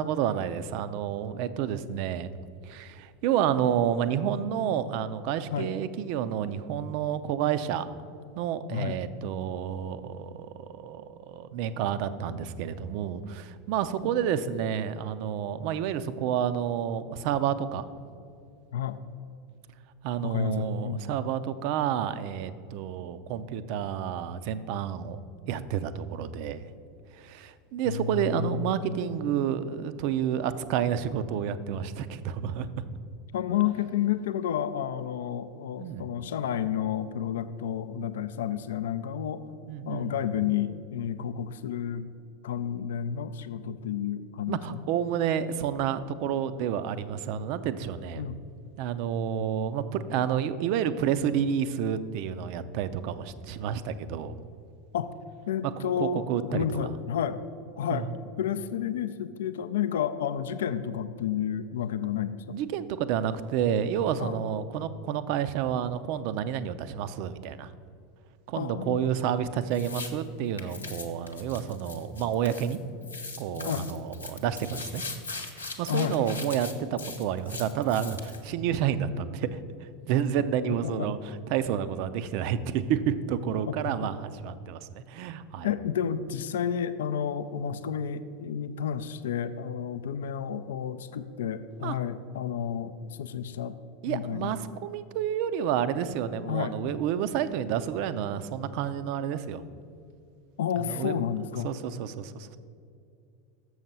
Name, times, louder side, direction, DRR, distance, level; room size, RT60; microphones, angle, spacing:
voice 1, 0.0-2.3 2.6-7.9 8.4-17.9 20.0-25.2 25.5-26.6 27.1-32.7 35.8-36.1 39.7-40.2 44.5-48.2 48.8-54.4 56.0-56.9 57.9-58.0 62.5-67.7 68.5-72.8 73.4-75.0 75.5-79.6 80.1-85.7 91.8-91.9 94.0-99.6 100.9-101.2 101.6-102.6, right 9 dB, 50° right, 13 dB, 0.4 m, -30 dB
voice 2, 20.2-21.0 27.8-29.0 33.3-39.4 39.9-42.1 42.4-44.8 48.2-48.4 54.9-55.1 55.5-57.4 57.8-62.6 64.2-64.6 68.6-69.2 70.8-70.9 73.5-73.9 75.9-76.2 80.4-80.5 80.8-81.1 83.5-84.1 85.6-93.8 94.1-94.5 96.4-96.8 100.6-101.7, left 9 dB, 65° left, 12 dB, 0.3 m, -31 dB
sound 1, 69.7-70.1 70.6-72.8 73.0-78.4, left 3 dB, 80° left, 0.8 m, -40 dB
7.1 x 6.3 x 5.4 m, 2.4 s
figure-of-eight pair, 80°, 0 cm